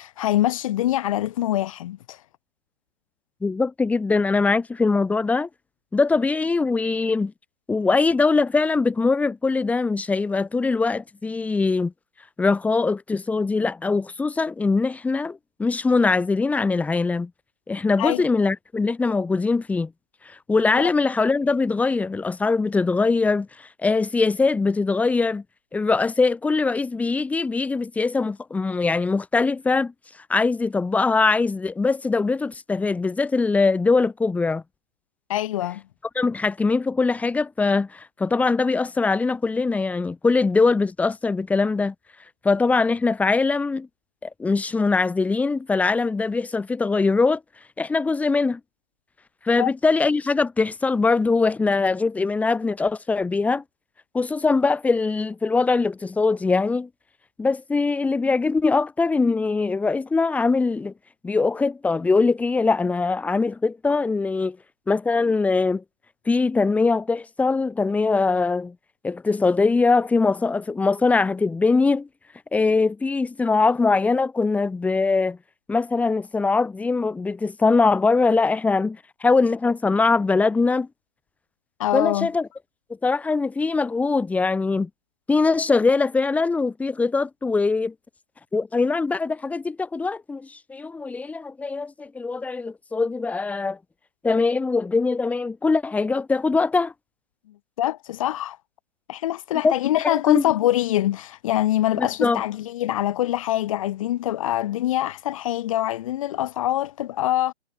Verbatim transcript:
هيمشّي الدنيا على رتم واحد. بالضبط جدًا، أنا معاكِ في الموضوع ده، ده طبيعي و وأي دولة فعلًا بتمُر بكل ده، مش هيبقى طول الوقت في رخاء اقتصادي، لأ، وخصوصًا إن إحنا مش منعزلين عن العالم، إحنا جزء أيوه. من العالم اللي إحنا موجودين فيه، والعالم اللي حوالينا ده بيتغيّر، الأسعار بتتغيّر، آآ سياسات بتتغيّر، الرؤساء كل رئيس بييجي، بييجي بسياسة مخ م يعني مختلفة عايز يطبّقها، عايز بس دولته تستفاد، بالذات ال الدول الكبرى، أيوه. هُم متحكمين في كل حاجة، ف فطبعًا ده بيأثّر علينا كلّنا يعني، كل الدول بتتأثّر بالكلام ده، فطبعًا إحنا في عالم مش منعزلين، فالعالم ده بيحصل فيه تغيُّرات، إحنا جزء منها. فبالتالي أي حاجة بتحصل برضه إحنا جزء منها بنتأثّر بيها، خصوصًا بقى في ال في الوضع الاقتصادي يعني، بس اللي بيعجبني أكتر إن رئيسنا عامل بيق خطة، بيقول لِك إيه، لأ أنا عامل خطة إن مثلًا في تنمية هتحصل، تنمية اقتصادية، في مصا ف مصانع هتتبني، آآ في صناعات معيّنة كنا ب مثلًا الصناعات دي م بتتصنّع برّه، لأ إحنا هنحاول إن إحنا نصنّعها في بلدنا، فأنا آه. شايفة بصراحة إن في مجهود، يعني في ناس شغّالة فعلًا وفي خطط و وأي نعم بقى ده الحاجات دي بتاخد وقت، مش في يوم وليلة هتلاقي نفسِك الوضع الاقتصادي بقى تمام والدنيا تمام، كل حاجة بتاخد وقتها. بالضبط صح. إحنا بس بس محتاجين إن إحنا نكون صبورين، يعني ما نبقاش بالضبط. مستعجلين على كل حاجة، عايزين تبقى الدنيا أحسن حاجة وعايزين الأسعار تبقى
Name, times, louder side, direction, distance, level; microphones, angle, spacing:
voice 1, 0.0-2.2 18.0-18.3 35.3-35.8 49.6-49.7 81.8-82.3 97.8-98.6 99.1-107.5, left 13 dB, 30° left, 3.1 m, -24 dB
voice 2, 3.4-5.5 5.9-7.3 7.7-11.9 12.4-17.3 17.7-19.9 20.5-25.4 25.7-29.9 30.3-34.6 36.1-41.9 42.4-43.9 44.2-47.4 47.8-48.6 49.4-53.6 54.1-56.9 57.4-60.9 61.2-64.6 64.9-65.8 66.2-68.7 69.0-72.1 72.5-75.4 75.7-80.9 81.9-82.5 83.0-84.9 85.3-87.9 88.5-93.8 94.2-96.9 99.6-99.7 100.0-100.4 101.9-102.4, left 4 dB, 5° left, 5.0 m, -22 dB
figure-of-eight pair, 140°, 33 cm